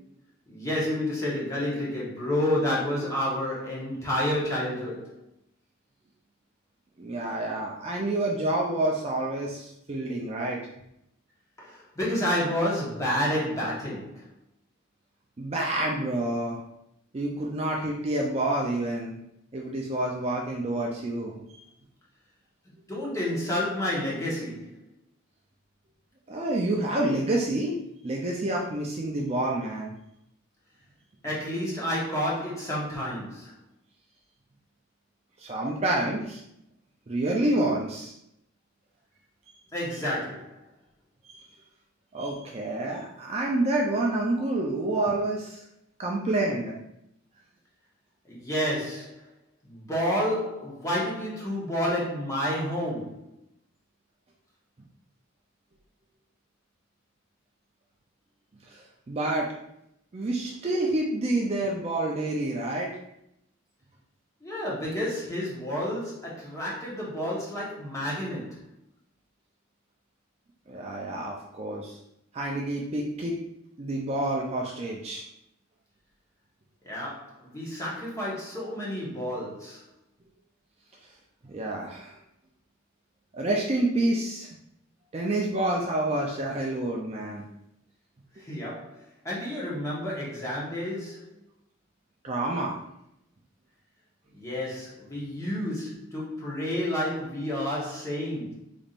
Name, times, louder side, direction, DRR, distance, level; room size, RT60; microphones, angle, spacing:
voice 1, 0.5-5.2 11.6-14.3 22.9-24.7 31.2-33.5 39.7-40.6 48.3-49.2 49.6-53.3 64.4-68.6 76.8-79.8 88.4-91.3 94.3-98.5, left 1 dB, 15° left, -6 dB, 1.1 m, -30 dB
voice 2, 7.0-10.6 15.4-16.6 17.1-19.1 19.5-21.4 26.3-27.8 28.0-29.9 35.4-36.4 37.1-38.1 41.2-41.4 42.1-45.6 46.0-46.7 59.1-59.5 60.1-62.9 70.7-71.9 72.3-73.3 73.8-75.2 81.4-82.2 83.3-84.5 85.1-87.4 92.2-92.8, right 1 dB, 30° right, -1 dB, 0.4 m, -28 dB
4.1 x 3.5 x 2.5 m, 0.79 s
head